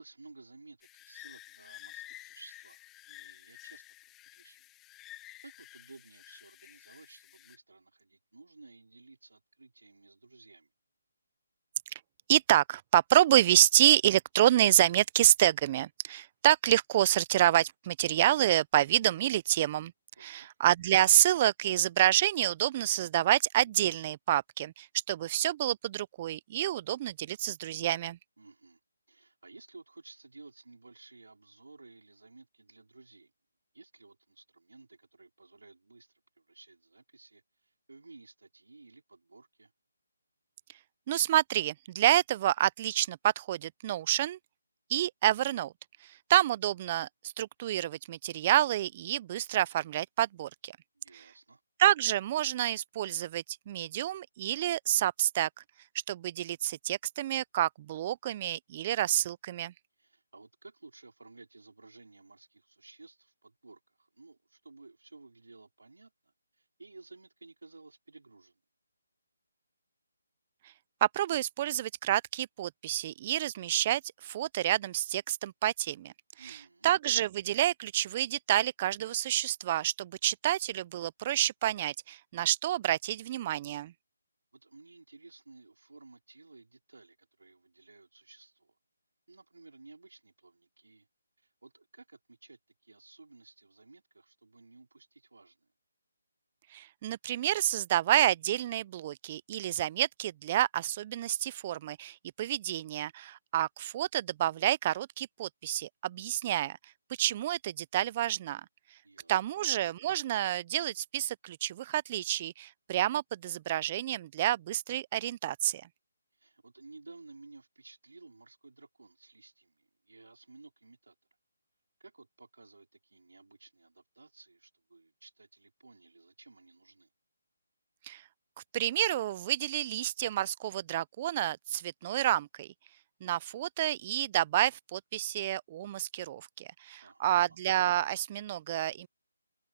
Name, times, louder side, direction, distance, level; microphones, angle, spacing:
voice 1, 0.0-3.8 4.3-4.7 5.1-10.7 20.2-20.5 28.4-28.8 29.1-33.3 33.7-39.7 50.9-51.6 60.0-68.6 76.4-76.9 84.5-88.8 89.3-91.1 91.4-95.7 109.0-109.7 116.3-121.1 122.0-127.1 137.0-137.6, right 3 dB, 90° right, 4.3 m, -55 dB
sound 1, 0.8-7.6, left 15 dB, 15° left, 1.5 m, -52 dB
voice 2, 12.3-19.9 20.2-28.2 41.1-44.4 44.9-45.7 46.3-47.1 47.4-50.8 51.1-51.2 51.8-55.5 56.1-59.7 71.0-76.1 76.4-76.6 76.8-83.9 96.7-106.8 107.2-108.6 109.3-115.8 128.1-128.2 128.7-132.7 133.2-139.1, right 13 dB, 30° right, 0.4 m, -28 dB
hypercardioid pair, 160°, 0 cm